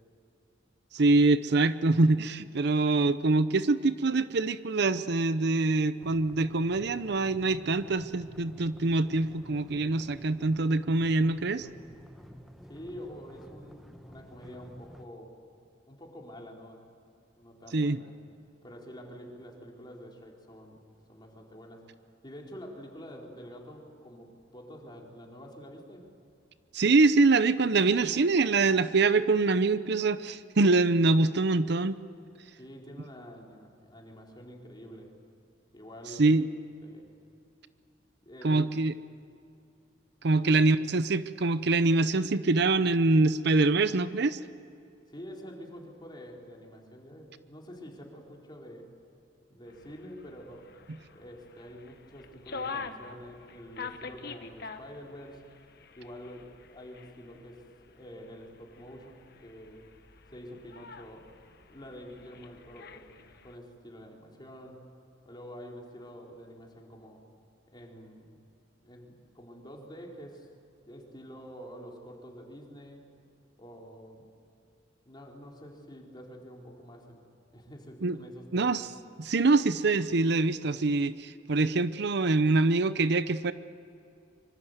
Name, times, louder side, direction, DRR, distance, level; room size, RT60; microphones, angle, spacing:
voice 1, 0.9-11.7 17.7-18.0 26.7-32.0 36.2-36.5 38.4-38.9 40.2-44.4 78.0-78.2 78.5-78.9 79.2-83.5, right 3 dB, 65° right, 13 dB, 0.7 m, -24 dB
sound 1, 6.0-15.1, equal, ahead, 1.2 m, -50 dB
voice 2, 12.7-15.4 15.9-16.8 17.4-18.2 18.6-20.8 21.1-21.9 22.2-26.1 32.6-35.1 35.7-36.4 36.8-37.1 38.2-38.7 40.3-40.9 45.1-48.9 49.5-50.7 51.1-55.4 56.0-57.7 57.9-59.9 60.3-61.3 61.7-63.1 63.4-64.9 65.3-67.2 67.7-68.4 68.8-70.5 70.9-73.1 73.6-74.3 75.0-77.2 77.5-78.7, equal, 25° left, -1 dB, 4.2 m, -47 dB
sound 2, 49.7-63.6, left 4 dB, 60° left, 1.3 m, -46 dB
25.0 x 24.5 x 8.1 m, 2.6 s
head